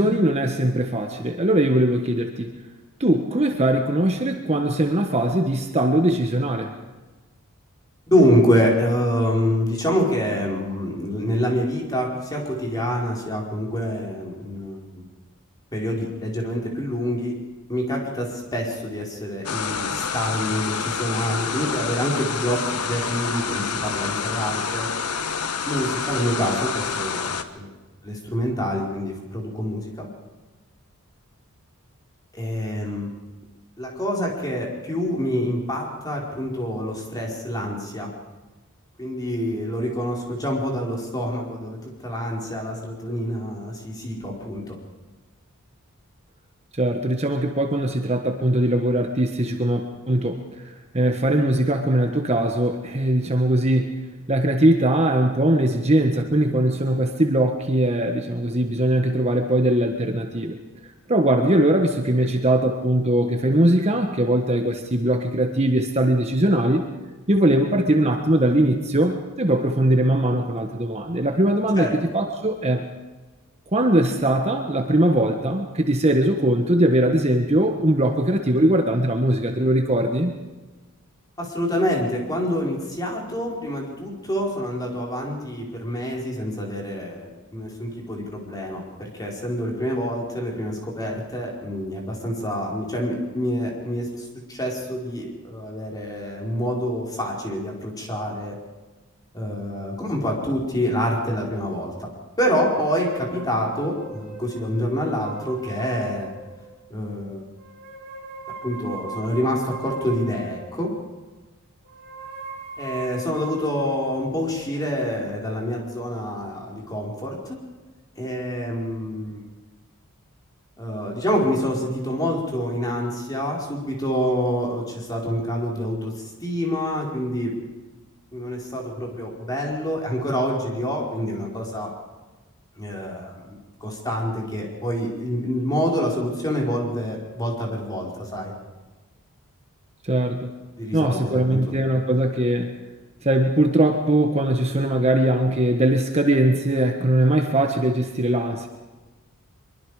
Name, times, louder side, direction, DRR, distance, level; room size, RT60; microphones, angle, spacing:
voice 1, 0.0-2.5 3.0-6.7 46.7-50.4 50.9-53.9 54.3-60.6 61.1-66.8 67.3-72.8 73.7-80.4 140.0-140.5 140.9-142.7 143.2-148.7, right 1 dB, 30° right, 3 dB, 1.4 m, -21 dB
voice 2, 8.1-15.1 15.7-17.4 17.7-24.9 25.6-27.3 27.5-27.7 28.0-30.1 32.3-33.1 33.8-38.1 39.0-44.8 71.8-71.9 81.4-98.6 99.3-102.1 102.4-106.3 106.9-107.4 108.6-110.9 112.8-117.6 118.2-119.5 120.8-126.1 126.4-127.6 128.3-131.9 132.8-138.5 140.8-141.6, equal, 15° left, -1 dB, 4.5 m, -26 dB
sound 1, 19.4-27.4, left 6 dB, 90° left, 1.3 m, -28 dB
sound 2, 102.6-106.8 107.6-111.0 111.8-116.2, right 3 dB, 45° right, 7.4 m, -40 dB
24.0 x 23.5 x 4.9 m, 1.2 s
head